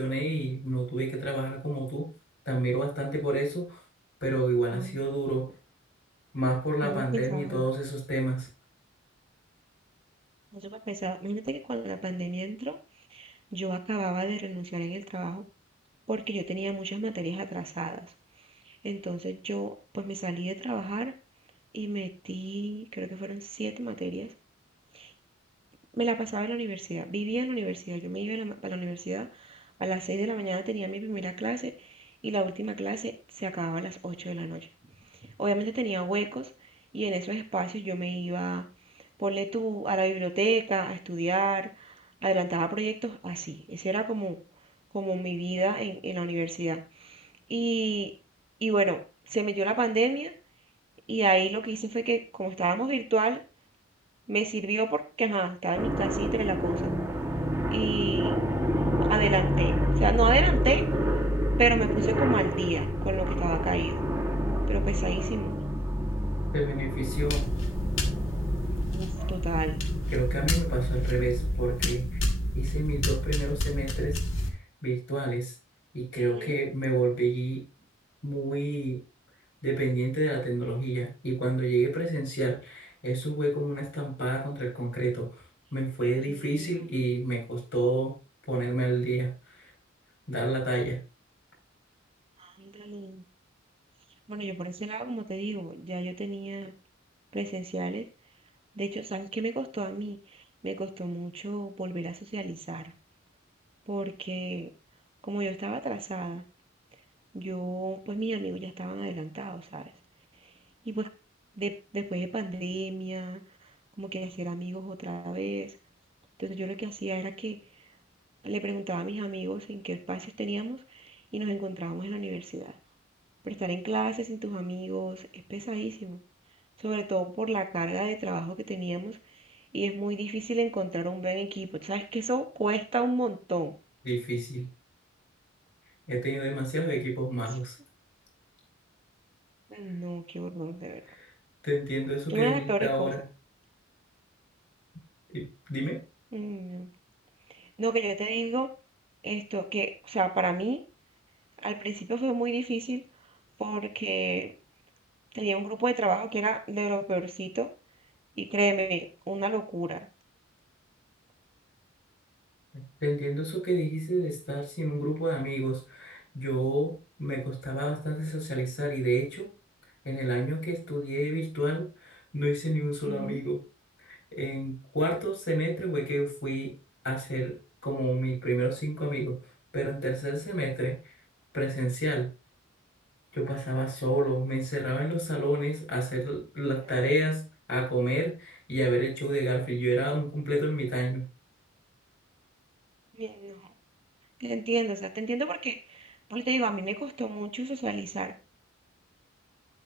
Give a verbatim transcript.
y no tuve que trabajar como tú. Te admiro bastante por eso, pero igual ha sido duro, más por la Y pandemia y claro, todos esos temas. eso fue pesado. Imagínate que cuando la pandemia entró, yo acababa de renunciar en el trabajo porque yo tenía muchas materias atrasadas. Entonces yo pues me salí de trabajar y metí, creo que fueron siete materias. Me la pasaba en la universidad, vivía en la universidad. Yo me iba a la, a la universidad a las seis de la mañana, tenía mi primera clase y la última clase se acababa a las ocho de la noche. Obviamente tenía huecos y en esos espacios yo me iba, ponle tú, a la biblioteca, a estudiar, adelantaba proyectos así. Esa era como, como mi vida en, en la universidad. Y, y bueno, se metió la pandemia y ahí lo que hice fue que como estábamos virtual, me sirvió porque ajá, estaba en mi casita y la cosa. Y adelanté. O sea, no adelanté, pero me puse como al día con lo que estaba caído. Pero pesadísimo. Te benefició. Uf, total. Creo que a mí me pasó al revés, porque hice mis dos primeros semestres virtuales y creo que me volví muy dependiente de la tecnología. Y cuando llegué presencial, eso fue como una estampada contra el concreto. Me fue difícil y me costó ponerme al día, dar la talla. Ándale. Bueno, yo por ese lado, como te digo, ya yo tenía presenciales. De hecho, ¿sabes qué me costó a mí? Me costó mucho volver a socializar, porque como yo estaba atrasada, yo, pues mis amigos ya estaban adelantados, ¿sabes? Y pues de- después de pandemia, como que hacer amigos otra vez. Entonces yo lo que hacía era que le preguntaba a mis amigos en qué espacios teníamos y nos encontrábamos en la universidad. Pero estar en clase sin tus amigos es pesadísimo, sobre todo por la carga de trabajo que teníamos y es muy difícil encontrar un buen equipo. Sabes que eso cuesta un montón. Difícil. He tenido demasiados equipos malos. No, qué horror, de verdad. Te entiendo eso que Una de las dijiste peores cosas. ahora. Y- Dime. Mm, No, que yo te digo esto, que, o sea, para mí al principio fue muy difícil porque tenía un grupo de trabajo que era de lo peorcito y créeme, una locura. Te entiendo eso que dijiste de estar sin un grupo de amigos. Yo me costaba bastante socializar y de hecho, en el año que estudié virtual, no hice ni un solo Ujú. amigo. En cuarto semestre fue que fui a hacer como mis primeros cinco amigos, pero en tercer semestre, presencial, yo pasaba solo, me encerraba en los salones a hacer las tareas, a comer y a ver el show de Garfield. Yo era un completo ermitaño. Bien, no. Te entiendo, o sea, te entiendo porque, porque te digo, a mí me costó mucho socializar.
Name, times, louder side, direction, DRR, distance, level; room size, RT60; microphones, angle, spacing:
voice 1, 0.0-2.1 2.4-3.8 4.2-5.5 6.3-8.5 66.5-67.5 70.1-72.2 72.5-74.2 74.8-75.5 75.9-77.6 78.2-79.0 79.6-85.4 85.7-88.2 88.5-89.7 90.3-91.0 134.0-134.7 136.1-137.7 141.1-141.3 141.6-143.2 145.3-146.0 162.7-169.5 170.0-173.6 174.1-176.7 177.0-177.6 177.8-179.4 179.7-181.0 181.5-182.3 183.3-191.2, right 2 dB, 60° left, 1 dB, 4.8 m, -29 dB
voice 2, 6.8-7.6 10.5-12.8 13.1-15.4 16.1-18.1 18.8-21.1 21.7-24.3 24.9-25.1 26.0-31.7 32.2-33.1 33.4-34.7 35.4-36.5 36.9-38.7 39.2-41.9 42.2-44.4 44.9-47.2 47.5-48.1 48.6-49.0 49.3-50.3 51.1-53.4 54.3-56.9 57.7-58.3 59.0-60.9 61.1-61.2 61.6-64.0 64.7-65.6 68.9-69.8 76.4-76.6 86.3-86.9 92.4-93.2 94.3-96.7 97.3-98.0 98.8-100.2 100.6-102.9 103.9-104.7 105.3-106.4 107.3-109.8 110.9-111.1 111.6-113.4 114.0-115.7 116.4-117.6 118.4-122.7 123.4-126.2 126.8-129.2 129.7-133.7 139.7-141.0 142.3-143.1 146.3-146.9 147.8-148.7 149.2-150.8 151.6-153.0 153.6-154.5 155.3-157.7 158.4-160.1 173.1-173.4 193.2-193.6 194.4-198.4, right 3 dB, 30° right, 7 dB, 0.8 m, -31 dB
sound 1, 55.7-71.5, equal, 15° right, 1.1 m, -28 dB
sound 2, 67.1-74.5, left 1 dB, 80° left, 1.7 m, -29 dB
11.5 x 9.5 x 2.5 m, 0.29 s
head